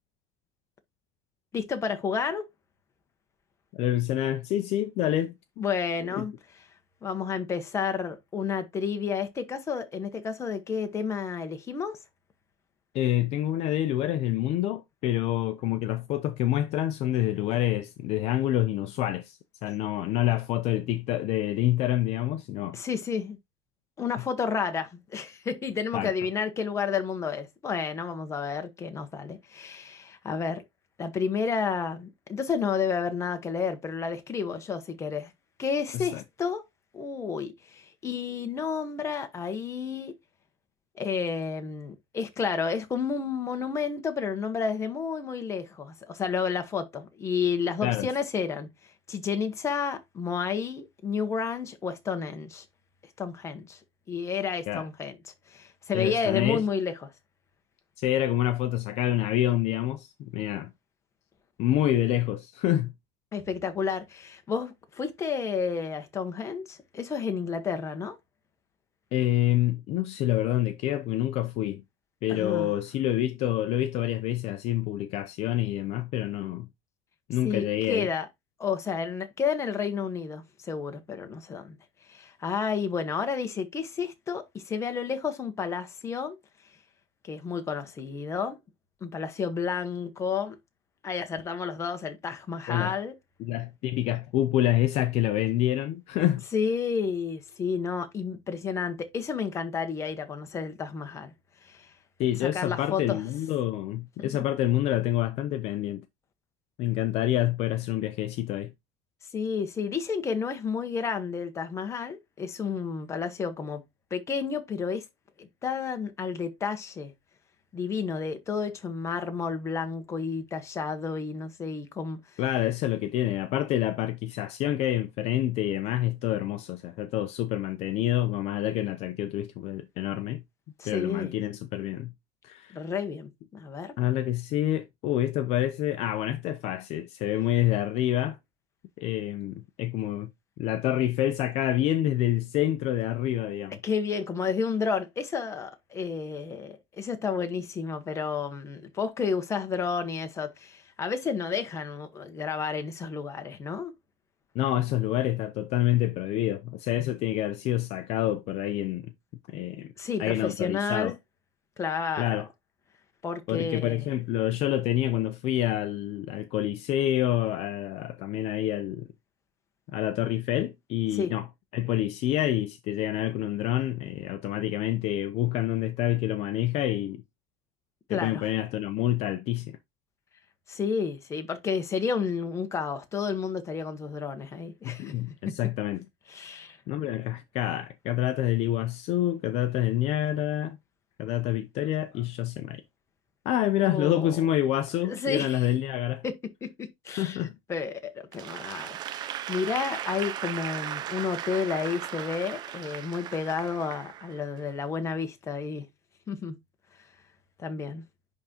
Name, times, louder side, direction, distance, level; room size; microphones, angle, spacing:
voice 1, 1.5-2.5 5.6-6.3 7.0-12.0 22.7-23.4 24.0-30.6 31.0-35.3 35.6-36.6 36.9-40.1 41.0-48.7 49.1-52.6 53.2-53.8 54.1-55.2 55.5-57.1 63.3-68.2 72.3-72.7 77.4-78.3 78.6-81.8 82.1-86.4 87.2-88.6 89.0-90.6 91.0-93.2 96.5-101.3 101.6-101.9 102.4-103.2 104.2-104.4 109.3-113.8 114.1-115.0 115.4-117.1 117.7-122.2 130.8-131.3 132.7-133.9 143.8-153.9 160.0-161.1 161.8-162.5 163.2-164.1 171.1-171.3 178.1-178.4 180.7-185.1 186.3-186.8 193.8-194.4 195.0-195.7 196.2-196.3 196.6-205.8 206.3-206.6 207.6-208.0, left 6 dB, 20° left, 1.0 m, -31 dB
voice 2, 3.7-5.3 6.0-6.3 12.9-22.8 25.9-26.1 35.9-36.2 47.8-48.1 54.7-54.9 55.9-56.6 58.0-60.7 61.6-62.9 69.1-71.8 72.2-76.7 77.3-78.1 92.7-92.9 93.4-96.4 102.2-106.0 106.8-108.7 122.4-130.4 130.8-132.1 132.4-132.8 134.0-138.4 139.0-140.3 140.6-143.8 154.5-159.1 159.5-159.9 160.2-161.1 162.2-162.5 163.5-169.1 169.9-171.5 171.7-177.2 178.1-179.8 184.8-186.0 186.9-190.8 191.2-192.8 193.5-196.2 197.2-197.5, left 13 dB, 45° left, 0.5 m, -27 dB
Applause / Crowd, 198.3-204.7, right 11 dB, 30° right, 0.3 m, -36 dB
10.5 x 3.6 x 2.8 m
cardioid pair, 165°, 14 cm